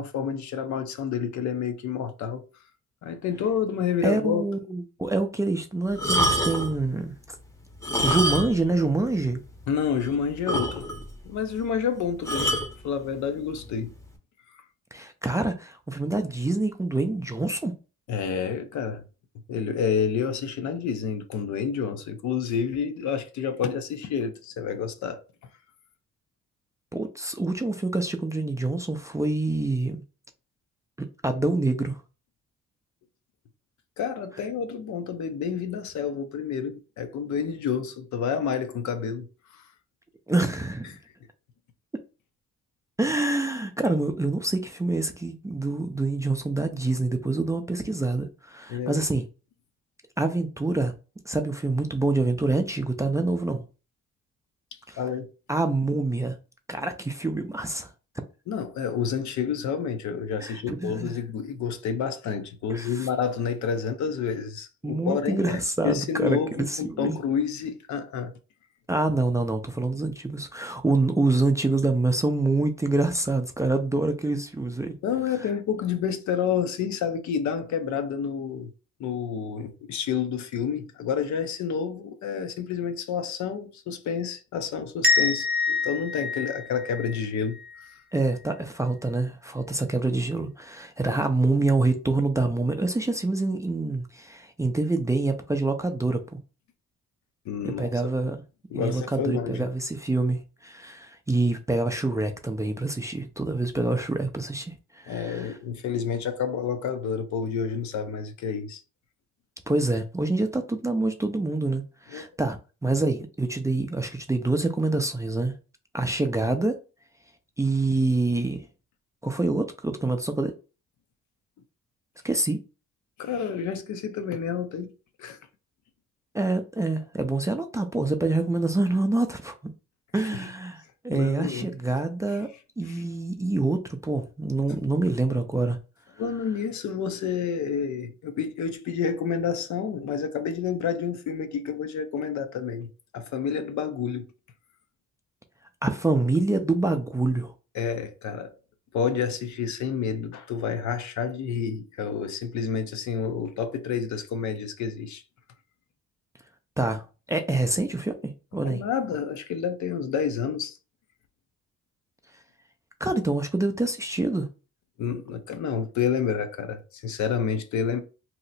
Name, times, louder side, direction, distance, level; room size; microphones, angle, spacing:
voice 1, 0.0-2.4 3.0-4.5 9.7-10.9 11.2-12.5 12.8-13.9 14.5-14.6 18.1-19.0 19.5-25.2 34.0-39.3 39.5-39.6 48.7-49.0 55.0-55.3 58.5-68.3 75.0-78.7 79.0-87.9 97.5-97.9 98.7-99.7 105.1-108.8 112.1-112.2 123.2-124.9 125.2-125.4 130.3-130.4 131.1-131.7 132.9-133.0 136.2-142.9 143.1-144.2 147.7-148.5 148.9-155.2 158.6-160.8 165.0-168.0, left 7 dB, 70° left, 0.6 m, -29 dB
voice 2, 4.0-7.1 8.0-9.4 14.9-17.7 26.9-30.0 31.0-32.0 40.3-40.9 43.0-49.2 50.2-50.9 51.3-53.6 54.9-55.0 55.5-56.4 56.7-57.9 60.4-61.1 62.7-63.1 64.8-67.2 68.9-74.9 88.1-96.4 97.6-98.4 98.7-105.6 109.7-115.6 115.9-116.7 117.6-118.7 119.2-120.5 122.2-122.6 126.3-129.7 130.1-132.5 132.8-135.8 145.8-147.5 156.8-157.0 157.3-158.8 163.0-164.5, right 2 dB, 10° right, 0.4 m, -26 dB
sound 1, 5.9-6.8 7.7-8.7 9.0-9.1 9.6-9.7 10.0-10.1 10.5-11.1 12.3-12.7 13.6-13.8, equal, 10° left, 0.7 m, -26 dB
sound 2, 85.0-87.8, left 4 dB, 30° right, 0.9 m, -26 dB
2.8 x 2.1 x 3.9 m
cardioid pair, 90°, 30 cm